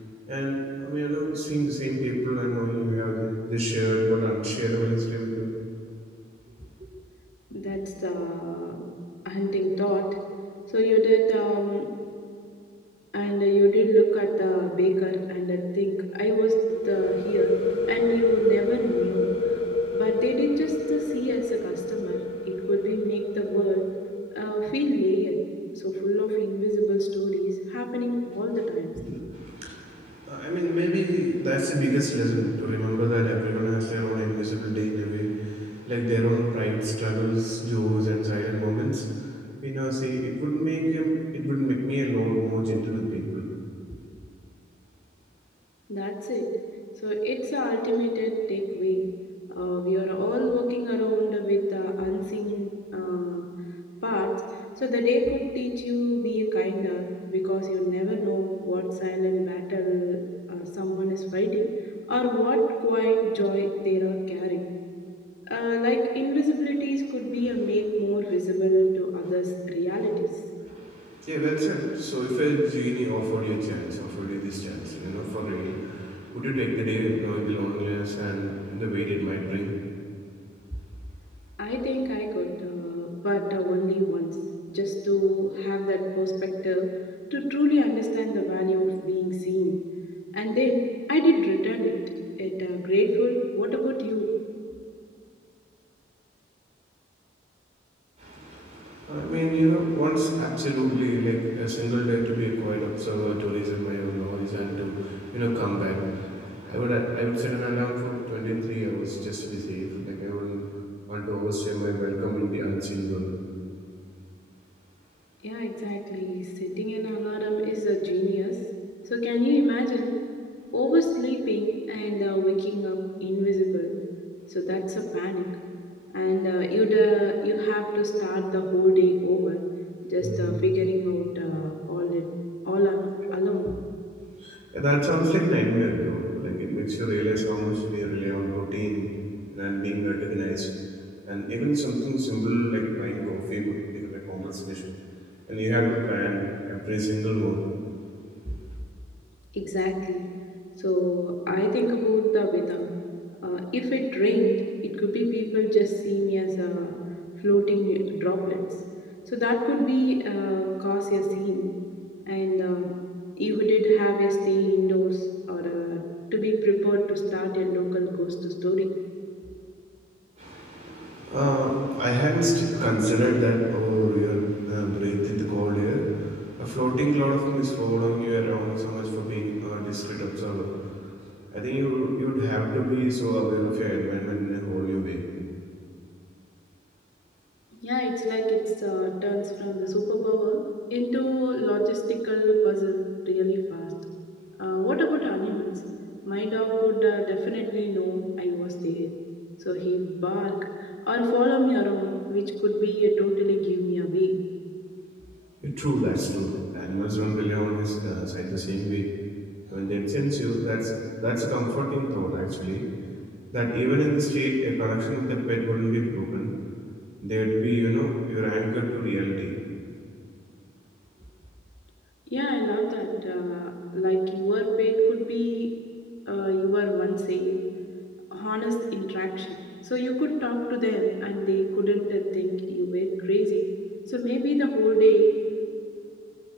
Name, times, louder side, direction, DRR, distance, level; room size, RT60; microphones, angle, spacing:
voice 1, 0.3-5.5 28.9-43.5 43.9-44.0 67.3-67.6 70.7-79.8 98.2-110.8 111.1-113.3 130.2-130.5 134.4-139.1 139.5-140.7 141.3-144.9 145.5-147.6 148.4-148.6 170.4-185.3 205.6-209.1 209.7-210.9 211.2-212.8 213.5-216.5 217.2-219.5, right 1 dB, 35° right, -1 dB, 6.1 m, -27 dB
voice 2, 7.5-8.8 9.2-10.1 10.7-11.9 13.1-16.6 16.8-17.5 17.9-19.3 19.9-23.8 24.3-25.4 25.7-28.9 45.9-46.5 47.0-49.1 49.5-53.5 54.0-54.3 54.8-60.2 60.5-61.7 62.1-64.6 65.5-70.3 81.6-84.4 84.7-86.9 87.3-89.8 90.3-90.8 91.1-92.0 92.4-94.3 115.4-118.6 119.1-120.2 120.7-124.0 124.5-125.5 126.1-129.6 130.1-132.3 132.6-133.7 149.5-150.3 150.8-152.9 153.4-157.0 157.4-158.6 159.3-161.7 162.3-162.9 163.4-166.0 166.3-168.9 187.8-193.9 194.6-195.8 196.2-199.1 199.6-204.4 222.3-225.7 226.3-227.6 228.3-233.6 234.1-235.3, equal, 85° left, 0 dB, 2.6 m, -25 dB
sound 1, 16.7-24.3, left 3 dB, 30° left, 1.8 m, -28 dB
29.0 x 20.5 x 8.9 m, 2.3 s
head